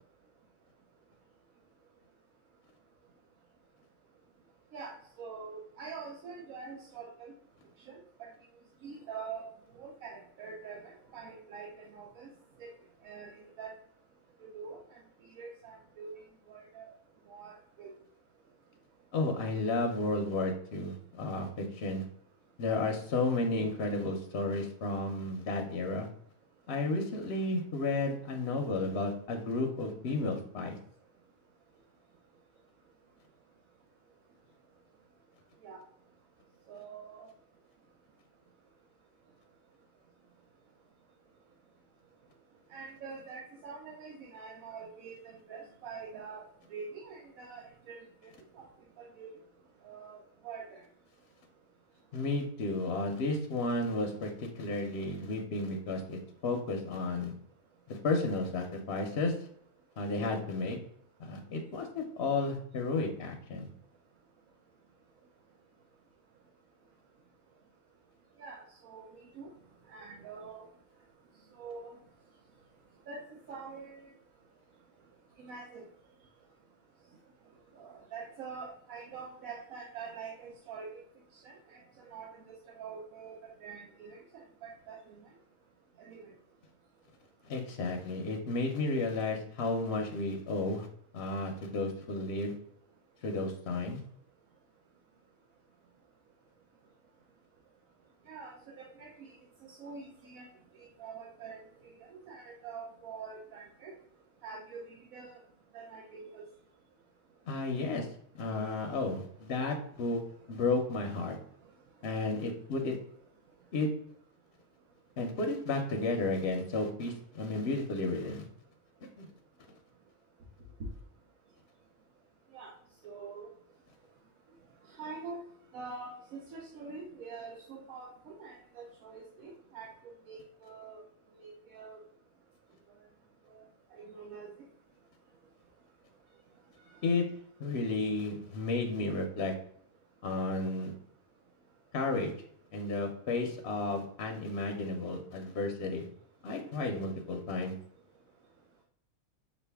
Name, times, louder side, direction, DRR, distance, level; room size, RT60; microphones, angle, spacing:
voice 1, 4.7-7.3 7.9-8.3 8.8-9.4 9.8-10.8 11.1-12.3 12.6-12.7 13.0-13.3 13.6-13.7 14.5-14.8 15.4-16.1 16.5-16.9 17.3-17.5 17.8-17.9 35.6-35.8 36.7-37.3 42.7-46.4 46.7-48.0 48.5-48.7 49.0-49.3 49.8-50.2 50.4-50.8 68.4-69.1 69.4-69.5 69.9-70.6 71.6-71.9 73.1-74.0 75.4-75.8 77.7-81.0 81.4-81.8 82.1-82.3 82.8-84.2 84.6-85.2 86.0-86.2 98.3-99.3 99.6-100.5 100.7-101.6 102.1-103.9 104.4-105.3 105.7-106.4 122.5-122.7 123.0-123.5 125.0-125.4 125.7-129.9 130.3-131.0 131.4-132.0 133.9-134.5, right 5 dB, 75° right, -1 dB, 1.1 m, -45 dB
voice 2, 19.1-22.0 22.6-26.1 26.7-30.8 52.1-57.3 57.9-59.3 60.0-60.8 61.2-63.7 87.4-90.9 91.1-92.5 93.2-94.0 107.5-108.1 108.3-110.2 110.5-111.4 112.0-113.0 113.7-113.9 115.2-118.5 119.0-119.3 137.0-137.2 137.6-139.5 140.2-140.9 141.9-142.3 142.7-146.1 146.4-147.7, left 2 dB, 60° left, 3 dB, 0.8 m, -32 dB
6.1 x 2.4 x 3.3 m, 0.65 s
omnidirectional pair, 1.5 m